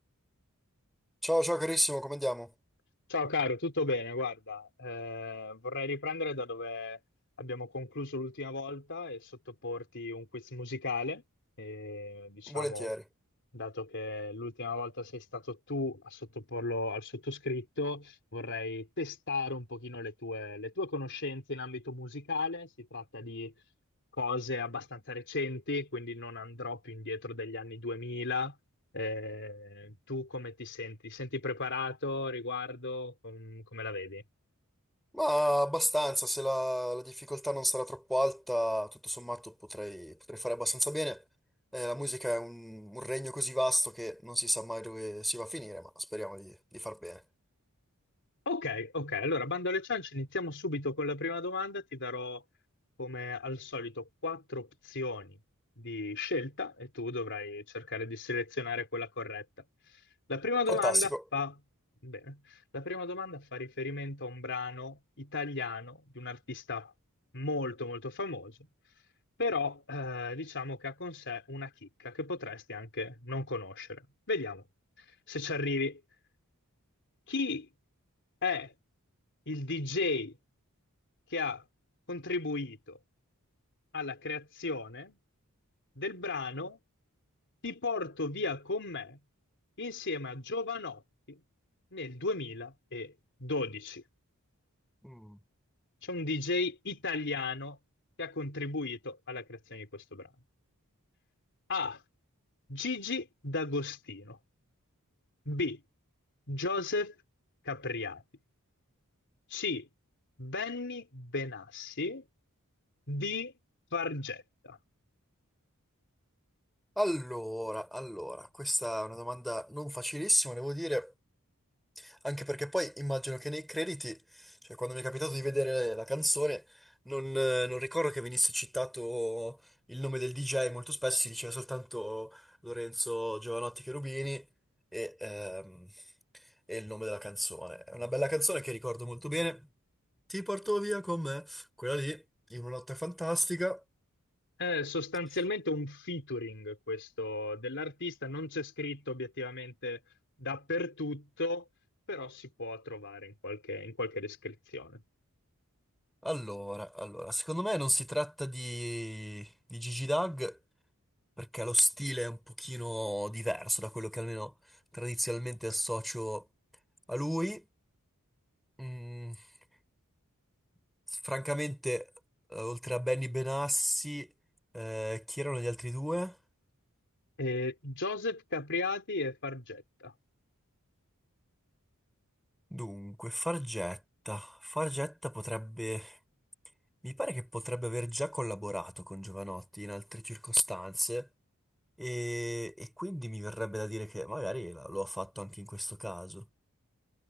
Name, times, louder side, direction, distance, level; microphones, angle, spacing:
voice 1, 1.2-2.5 12.5-13.0 35.1-41.2 41.7-47.2 60.7-61.2 95.0-95.4 117.0-121.1 122.0-129.6 129.9-134.5 134.9-135.9 136.7-139.7 140.3-142.2 142.5-143.8 156.2-160.6 161.4-164.5 164.9-166.5 167.1-167.7 168.8-169.4 171.1-172.1 172.5-174.3 174.7-176.4 182.7-184.0 184.2-186.2 187.0-191.3 192.0-196.5, equal, ahead, 4.3 m, -33 dB
voice 2, 3.1-7.0 7.4-11.2 11.6-12.9 13.5-23.5 24.2-28.6 28.9-34.2 48.5-52.4 53.0-55.4 55.8-59.5 60.3-61.5 62.0-66.9 67.3-68.6 69.4-74.0 74.3-74.6 75.3-76.0 77.3-77.7 78.4-78.7 79.5-80.4 81.3-81.6 82.1-83.0 83.9-85.2 86.0-86.8 87.6-89.2 89.8-91.0 91.3-91.4 91.9-93.1 93.4-94.0 96.0-97.8 98.2-100.3 101.7-102.0 102.7-104.4 105.5-105.8 106.5-107.2 107.7-108.2 109.5-109.9 110.4-112.3 113.1-113.5 113.9-114.8 144.6-150.0 150.4-151.6 152.1-155.0 177.4-180.1, left 3 dB, 55° left, 3.8 m, -35 dB
head